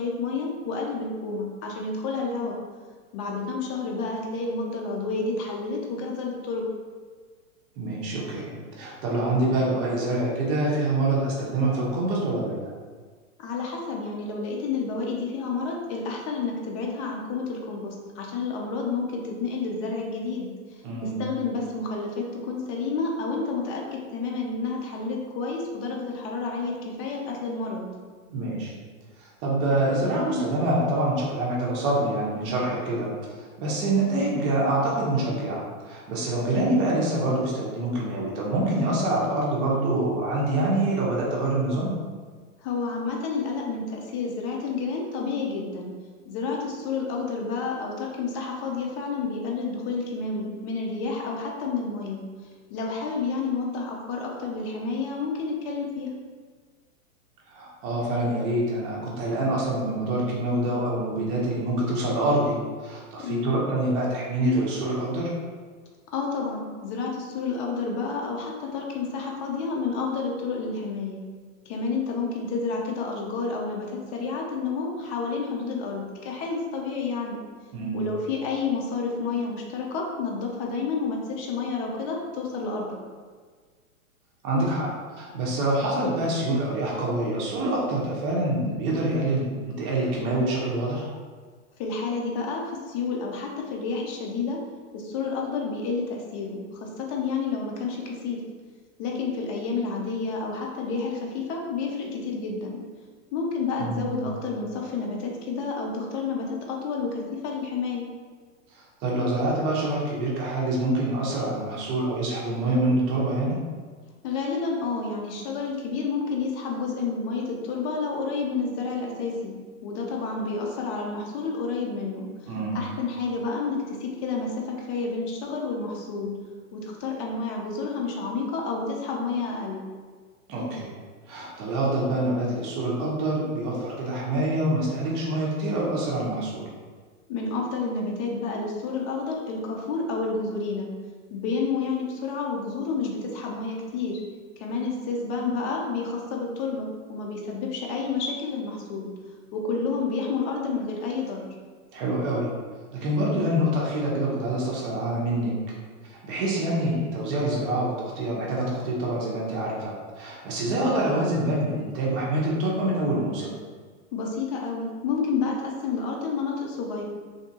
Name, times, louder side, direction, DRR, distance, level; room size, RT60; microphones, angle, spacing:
voice 1, 0.0-2.6 3.1-6.7 13.4-20.5 21.0-27.9 42.6-45.9 46.2-52.2 52.7-56.1 63.2-63.5 66.1-71.2 71.7-77.4 77.9-83.0 91.8-94.6 94.9-98.4 99.0-102.8 103.3-108.1 114.2-119.6 119.8-122.3 122.7-126.3 126.7-129.8 137.3-140.9 141.3-144.2 144.6-149.1 149.5-151.5 164.1-167.0, left 4 dB, 25° left, 0 dB, 0.4 m, -30 dB
voice 2, 7.8-12.7 20.8-21.2 28.3-28.7 29.2-41.9 57.5-65.3 77.7-78.0 84.4-84.9 85.2-91.1 103.8-104.2 108.7-113.6 122.5-122.8 130.5-130.9 131.3-136.7 151.9-152.5 152.9-155.5 156.2-163.5, right 1 dB, 40° right, -4 dB, 1.0 m, -26 dB
3.5 x 2.7 x 2.8 m, 1.5 s
hypercardioid pair, 130°, 42 cm